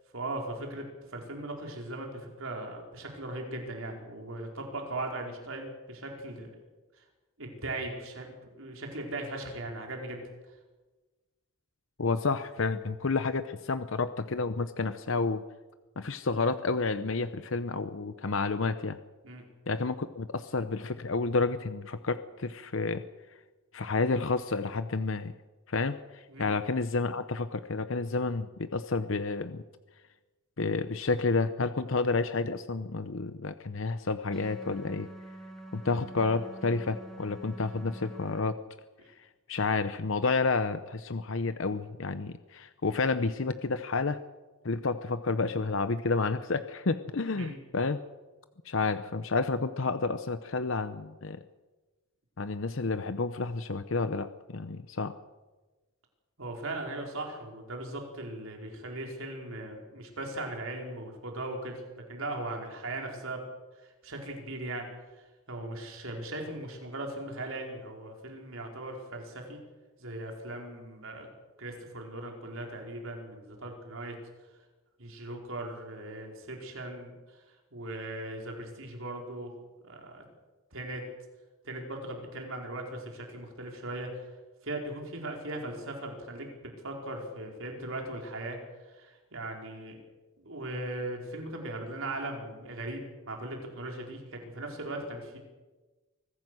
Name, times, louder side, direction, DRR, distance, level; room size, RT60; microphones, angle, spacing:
voice 1, 0.1-6.5 7.0-7.1 7.4-10.2 19.2-19.4 26.3-26.5 47.3-47.6 56.4-63.4 63.8-64.9 65.5-69.6 70.0-71.3 71.6-74.2 75.0-77.4 77.7-79.5 79.8-80.2 80.7-81.0 81.6-84.3 84.6-86.5 86.8-88.6 88.8-90.0 90.4-95.4, right 2 dB, 70° right, 1 dB, 4.7 m, -38 dB
voice 2, 12.0-15.4 16.0-19.0 19.7-23.0 23.7-25.3 25.7-29.6 30.6-35.1 35.7-38.6 39.5-44.2 44.6-48.0 48.6-51.4 52.4-55.1, left 3 dB, 65° left, 11 dB, 0.8 m, -30 dB
sound 1, 34.3-38.4, right 1 dB, ahead, 2.0 m, -46 dB
24.5 x 15.5 x 7.8 m, 1.2 s
head